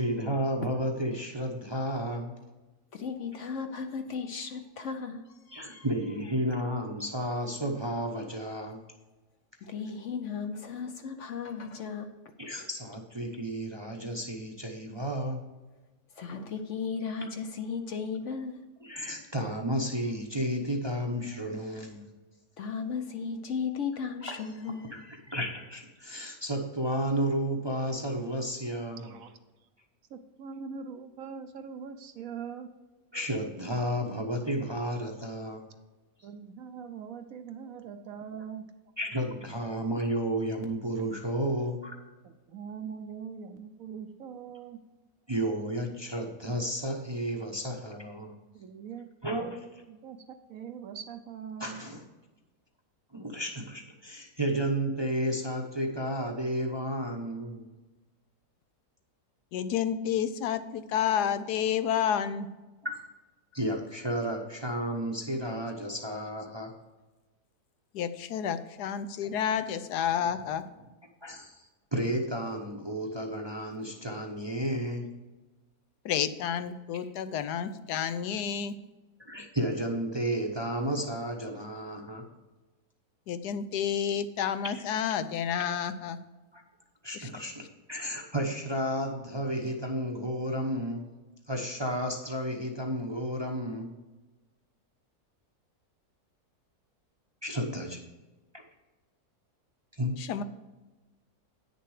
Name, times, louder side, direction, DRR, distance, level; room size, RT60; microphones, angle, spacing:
voice 1, 0.0-2.4 5.5-8.8 12.4-15.5 18.8-22.0 24.3-24.4 24.8-29.1 33.1-35.7 39.0-41.9 45.3-48.3 49.2-49.6 51.6-52.0 53.1-57.7 62.8-63.0 63.5-66.7 70.4-70.5 71.2-71.6 71.9-75.1 79.2-82.3 86.5-86.6 87.0-91.1 91.5-93.9 97.4-98.0 99.9-100.2, right 1 dB, 20° right, 2 dB, 0.7 m, -32 dB
voice 2, 2.9-5.9 9.6-12.1 16.2-18.6 22.6-25.1, left 5 dB, 60° left, 6 dB, 0.9 m, -35 dB
voice 3, 29.0-29.4 30.1-32.7 36.2-38.7 42.2-44.8 48.5-49.1 49.3-49.5 49.9-51.8, right 6 dB, 65° right, 8 dB, 1.1 m, -42 dB
voice 4, 59.5-62.5 67.9-70.6 76.0-78.7 83.3-86.2 87.1-87.3 100.2-100.4, left 9 dB, 80° left, 11 dB, 1.2 m, -30 dB
9.3 x 6.7 x 4.8 m, 1.2 s
omnidirectional pair, 1.7 m